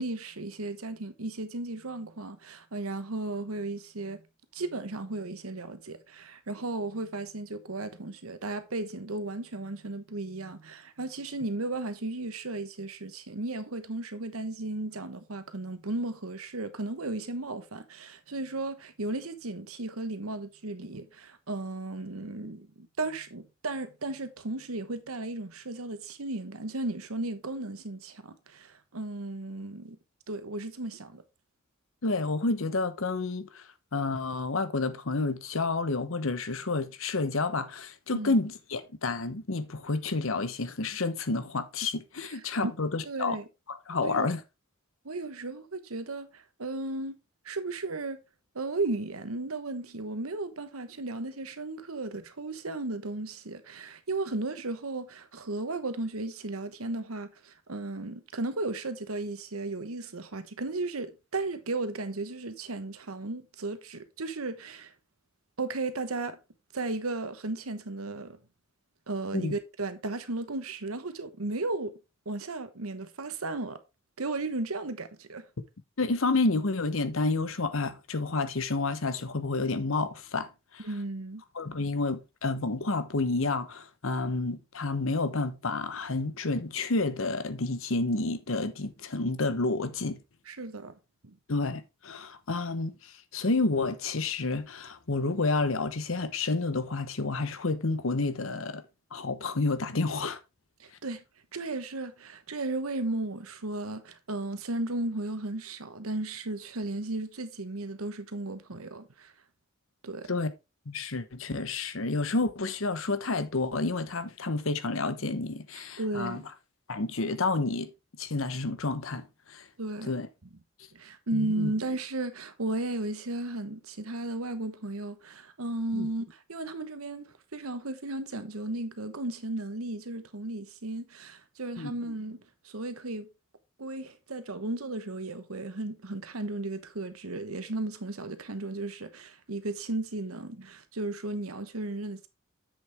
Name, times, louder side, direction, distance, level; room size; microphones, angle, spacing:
voice 1, 0.0-4.2 4.5-30.0 30.3-31.2 38.1-38.4 42.2-42.7 43.0-43.5 44.0-44.3 45.0-47.2 47.4-48.2 48.5-64.9 65.6-66.4 66.7-68.4 69.1-72.0 72.2-73.8 74.2-75.5 80.8-81.4 90.5-91.0 91.2-91.4 100.8-101.2 101.5-109.3 110.0-110.3 115.7-116.5 119.8-120.2 120.9-132.4 132.6-133.3 133.8-142.3, right 2 dB, 85° right, 1.2 m, -35 dB
voice 2, 32.0-33.6 33.9-43.4 43.7-44.4 69.3-69.5 76.0-80.5 80.7-80.8 81.6-90.2 91.5-92.9 93.3-98.8 99.1-100.4 110.3-110.5 110.9-116.4 116.9-117.9 118.2-119.2 119.5-119.6 120.1-120.3 121.3-121.7 125.9-126.1 131.8-131.9, left 3 dB, 70° left, 1.0 m, -30 dB
7.8 x 6.6 x 3.5 m
head